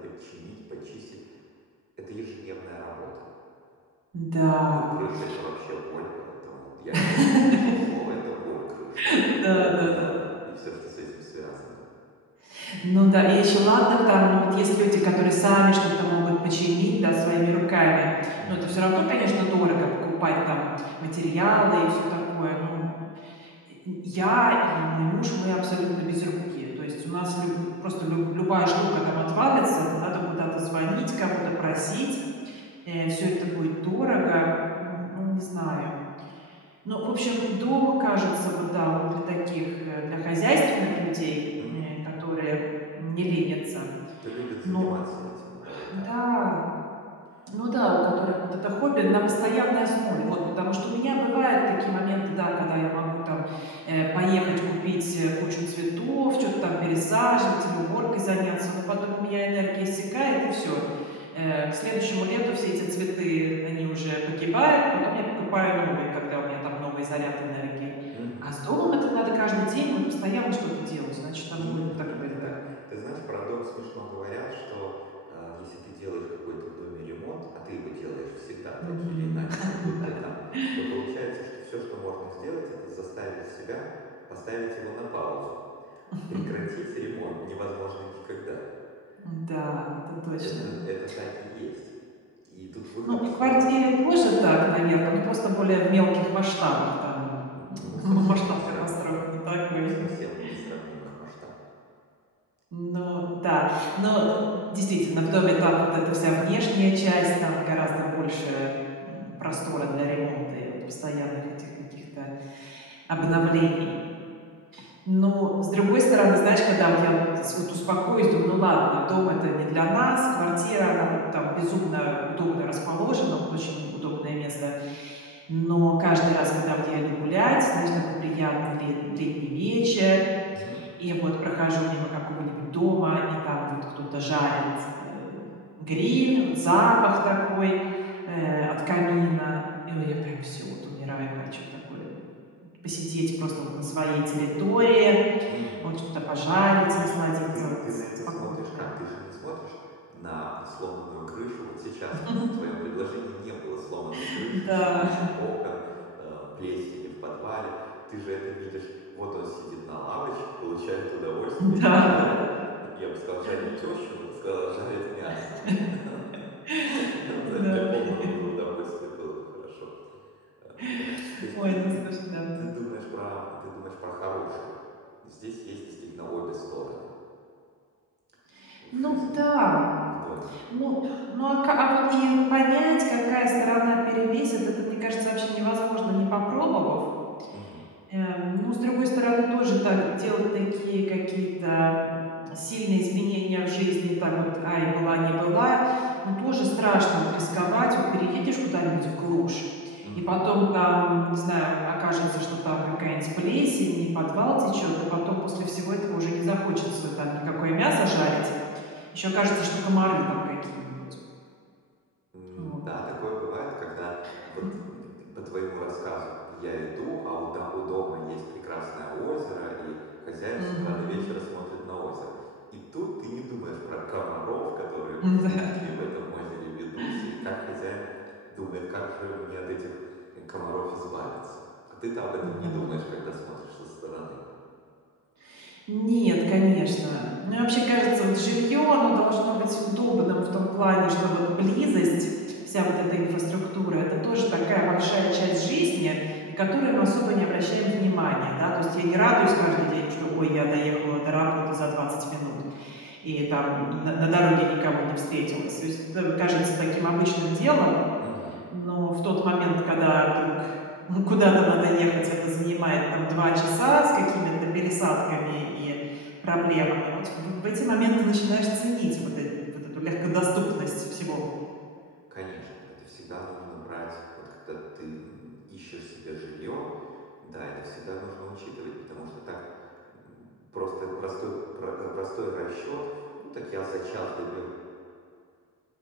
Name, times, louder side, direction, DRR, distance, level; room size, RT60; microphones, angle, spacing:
voice 1, 0.0-1.5 2.1-3.3 4.7-9.1 9.5-10.1 10.5-11.8 18.4-18.7 41.6-41.9 44.2-46.1 68.1-68.5 71.6-83.9 84.3-86.0 86.3-88.6 89.0-89.2 90.4-91.8 92.4-93.6 97.5-99.2 100.0-101.7 130.6-130.8 145.5-145.9 146.9-147.0 147.5-152.2 152.5-162.3 162.9-165.6 165.9-166.4 166.8-169.9 170.6-172.0 172.5-174.7 175.2-177.1 178.8-179.4 180.1-180.6 187.5-187.8 200.0-200.3 212.3-228.2 228.5-230.0 230.3-231.6 232.0-234.4 258.2-258.6 272.3-279.9 280.2-284.7, right 2 dB, 30° right, -4 dB, 1.3 m, -36 dB
voice 2, 4.1-4.9 6.9-7.7 9.0-9.9 12.4-22.9 23.2-23.5 23.8-32.1 32.5-36.0 36.8-42.6 42.9-43.9 44.6-44.9 45.6-46.7 47.5-48.4 48.6-65.2 65.5-68.1 68.4-71.8 72.2-72.5 78.8-79.6 79.8-79.9 80.5-80.8 86.1-86.4 89.2-90.7 93.0-97.4 97.7-98.4 99.0-100.0 100.4-100.6 102.7-108.7 109.1-110.8 111.0-114.0 114.7-127.9 128.2-130.2 130.7-134.6 135.0-135.4 135.8-141.5 141.9-142.1 142.8-145.5 145.8-147.7 148.5-148.9 152.3-152.5 154.1-155.1 161.6-162.3 163.5-163.6 165.6-165.7 166.7-167.0 167.3-167.9 170.8-172.6 178.6-180.0 180.7-187.0 188.1-192.1 192.4-199.6 199.9-208.4 208.7-208.9 209.1-211.0 212.6-212.8 220.6-221.3 225.2-225.7 227.0-227.2 232.4-232.9 235.4-242.1 242.5-258.0 258.7-260.8 261.1-271.5, right 1 dB, 65° right, -4 dB, 1.3 m, -24 dB
8.0 x 5.5 x 3.6 m, 2.2 s
wide cardioid pair, 145°, 37 cm